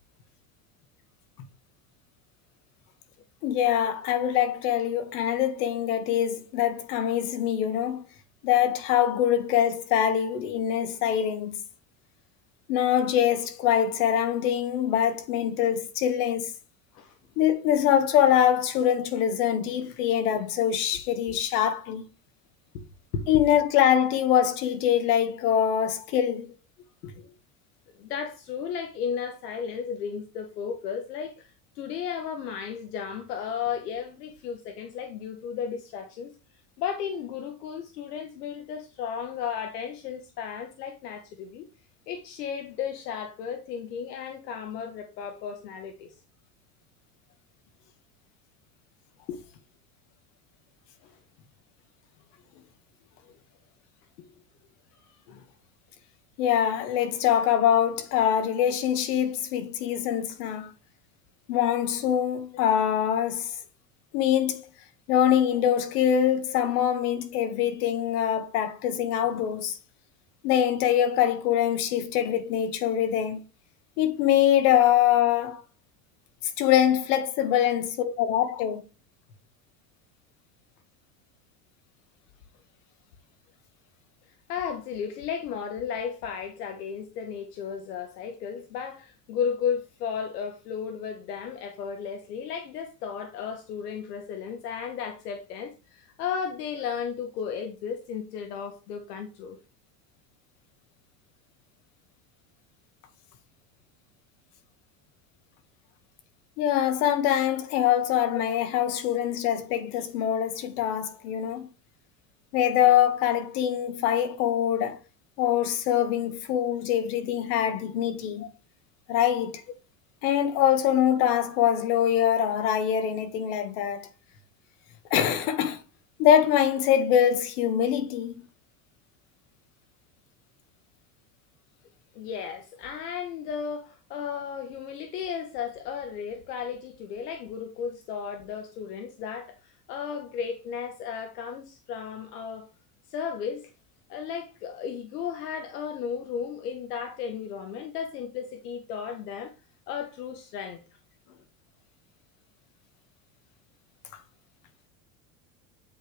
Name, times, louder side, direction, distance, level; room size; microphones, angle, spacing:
voice 1, 3.4-8.1 8.4-11.6 12.7-16.5 17.4-22.0 23.3-26.5 56.4-60.7 61.5-63.6 64.1-64.6 65.1-69.8 70.4-73.4 74.0-75.6 76.6-78.8 106.6-111.7 112.5-115.0 115.4-118.5 119.1-119.5 120.2-124.1 125.1-125.8 126.2-128.4, left 10 dB, 70° left, 1.9 m, -24 dB
voice 2, 27.0-27.3 27.9-36.3 36.8-41.7 42.1-46.2 49.3-49.4 51.0-51.2 54.2-54.3 62.5-62.6 74.7-74.8 75.4-75.5 78.0-78.1 84.5-99.6 108.3-108.6 108.8-108.9 118.4-118.5 132.1-142.7 143.1-143.7 144.1-149.5 149.9-150.8, left 7 dB, 90° left, 1.4 m, -34 dB
8.7 x 5.6 x 3.4 m
supercardioid pair, 120°, 46 cm